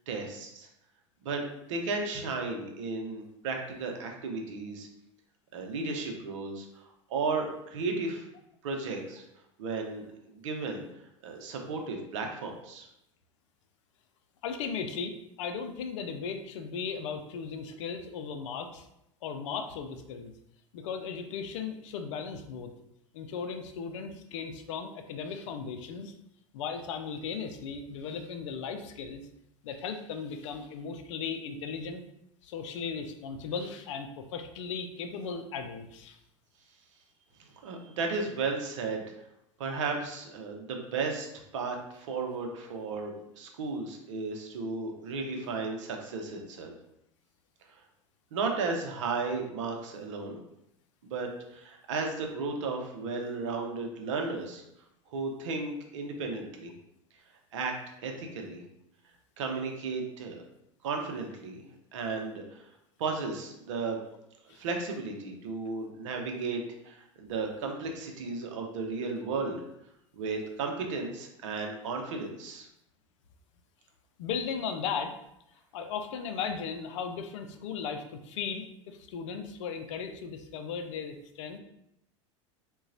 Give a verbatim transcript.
tests, but they can shine in practical activities, uh, leadership roles, or creative projects when given uh, supportive platforms. Ultimately, I don't think the debate should be about choosing skills over marks or marks over skills, because education should balance both, ensuring students gain strong academic foundations while simultaneously developing the life skills that help them become emotionally intelligent, socially responsible, and professionally capable adults. Uh, that is well said. Perhaps uh, the best path forward for schools is to redefine success itself, not as high marks alone, but as the growth of well rounded learners who think independently, act ethically, communicate uh, confidently, and possess the flexibility to navigate the complexities of the real world with competence and confidence. Building on that, I often imagine how different school life could feel if students were encouraged to discover their strength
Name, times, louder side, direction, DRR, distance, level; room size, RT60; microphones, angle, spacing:
voice 1, 0.1-0.7 1.2-1.4 1.7-4.9 5.5-8.2 8.6-9.2 9.6-10.8 11.2-12.9 37.4-39.1 39.6-41.3 41.5-46.7 48.3-50.4 51.0-54.6 55.1-56.7 57.5-57.7 58.0-58.6 59.4-60.4 60.8-61.6 61.9-62.6 63.0-64.0 64.4-69.6 70.1-72.7, right 4 dB, 75° right, 3 dB, 0.7 m, -34 dB
voice 2, 14.4-18.9 19.2-20.3 20.7-22.7 23.1-26.1 26.5-29.3 29.6-32.0 32.4-36.2 64.5-64.6 74.2-75.1 75.7-81.6, left 6 dB, 75° left, 7 dB, 0.4 m, -36 dB
3.9 x 2.3 x 2.5 m, 0.82 s
hypercardioid pair, 95°, 16 cm